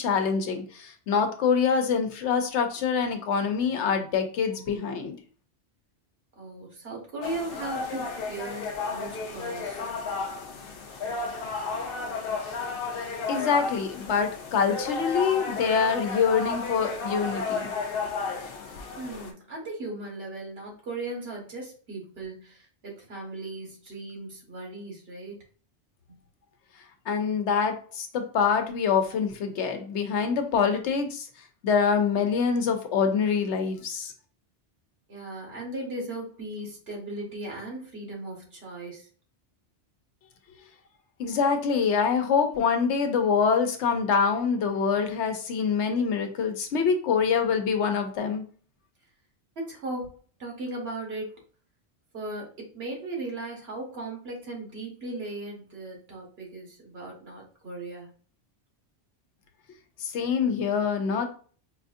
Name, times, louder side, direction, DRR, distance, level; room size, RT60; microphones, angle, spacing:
voice 1, 0.0-5.1 13.3-17.7 27.1-31.3 31.6-34.1 41.2-48.4 60.0-61.3, left 6 dB, 80° left, 6 dB, 1.0 m, -25 dB
voice 2, 6.4-9.8 18.9-25.4 26.1-26.2 35.1-39.1 49.6-51.4 52.1-58.1, right 2 dB, 60° right, -1 dB, 1.4 m, -37 dB
sound 1, 7.2-19.3, left 4 dB, 60° left, 0.8 m, -33 dB
4.6 x 2.6 x 2.5 m, 0.42 s
omnidirectional pair, 1.2 m